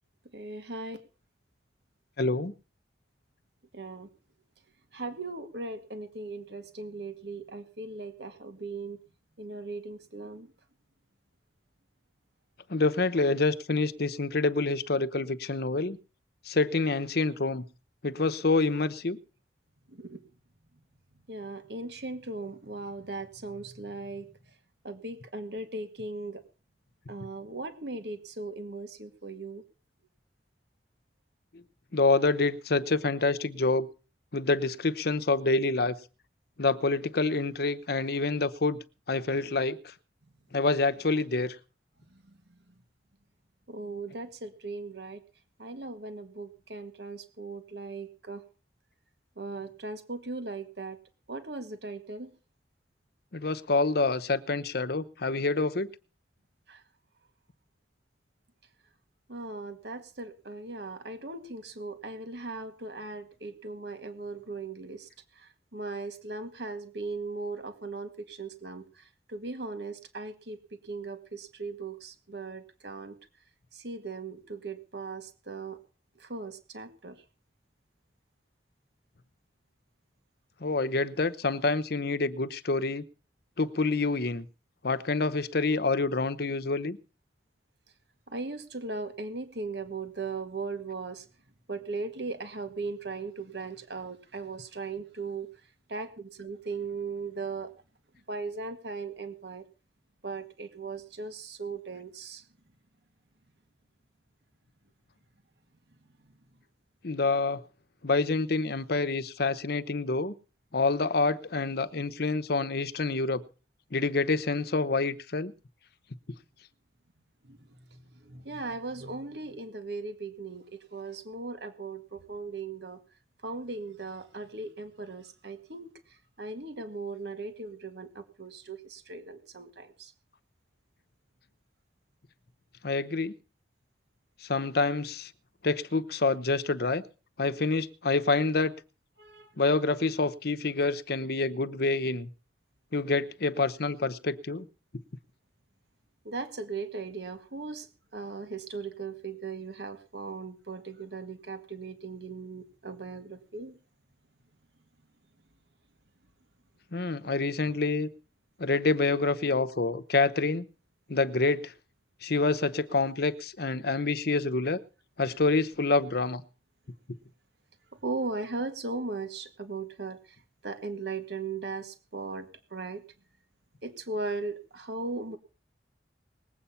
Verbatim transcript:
Hey, hi. Hello. Yeah. Have you read anything interesting lately? I feel like I have been in a reading slump. Definitely, I just finished this incredible historical fiction novel set in ancient Rome. It was so immersive. Yeah, ancient Rome. Wow, that sounds like a big undertaking. Uh, what made it so immersive for you? The author did such a fantastic job with the descriptions of daily life, the political intrigue, and even the food. I felt like I was actually there. Oh, that's a dream, right? I love when a book can transport like uh, uh, transport you like that. What was the title? It was called The Serpent Shadow. Have you heard of it? Oh, that's the uh, yeah. I don't think so. I will have to add it to my ever-growing list. My slump has been more of a non-fiction slump. To be honest, I keep picking up history books but can't see them to get past the first chapter. Oh, I get that. Sometimes you need a good story to pull you in. What kind of history are you drawn to usually? I used to love anything about the world wars, but lately I have been trying to branch out. I was trying to tackle something the Byzantine Empire, but it was just so dense. The Byzantine Empire is fascinating though, all the art and the influence on Eastern Europe. Did you get a sense of why it fell? Yeah, I was only in the very beginning. It was more about profounding, uh, founding the early emperors. I think I need a more narrative driven approach to history than sometimes. I agree. Sometimes textbooks are just dry. I finished I find that biographies of key figures can be a good way in. You get a personal perspective. That's a great idea. Whose uh, historical figure you have found particularly captivating in a biography? Hmm, I recently read a biography of uh, Catherine the Great. She was such a complex and ambitious ruler. Her story is full of drama. Oh, I heard so much about her. The enlightened despot, right? It's wild how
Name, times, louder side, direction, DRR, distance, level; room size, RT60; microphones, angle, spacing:
voice 1, 0.3-1.0 3.7-4.1 4.9-9.0 9.4-10.5 19.9-20.2 21.3-24.3 24.8-26.4 27.1-29.6 42.5-42.6 43.7-45.2 45.6-48.4 49.4-51.0 51.3-52.3 56.7-56.8 59.3-65.1 65.4-73.2 73.7-75.8 76.2-77.2 88.3-91.3 91.7-95.5 95.9-97.7 98.3-99.7 100.2-102.4 117.4-123.0 123.4-130.1 139.2-139.5 146.3-147.9 148.1-153.8 167.9-170.4 170.6-173.0 173.8-175.4, right 3 dB, 70° right, 8 dB, 1.9 m, -38 dB
voice 2, 2.2-2.5 12.7-16.0 16.4-17.6 18.0-19.2 31.9-33.9 34.3-35.9 36.6-38.8 39.1-39.9 40.5-41.6 53.3-55.9 80.6-83.0 83.6-84.5 84.8-87.0 107.0-107.6 108.0-110.3 110.7-113.4 113.9-115.5 132.8-133.3 134.4-135.3 135.6-137.0 137.4-138.7 139.6-142.3 142.9-144.7 156.9-158.1 158.6-160.7 161.1-161.7 162.2-164.8 165.2-166.4, left 3 dB, 65° left, 13 dB, 0.9 m, -27 dB
20.0 x 8.5 x 5.7 m, 0.35 s
head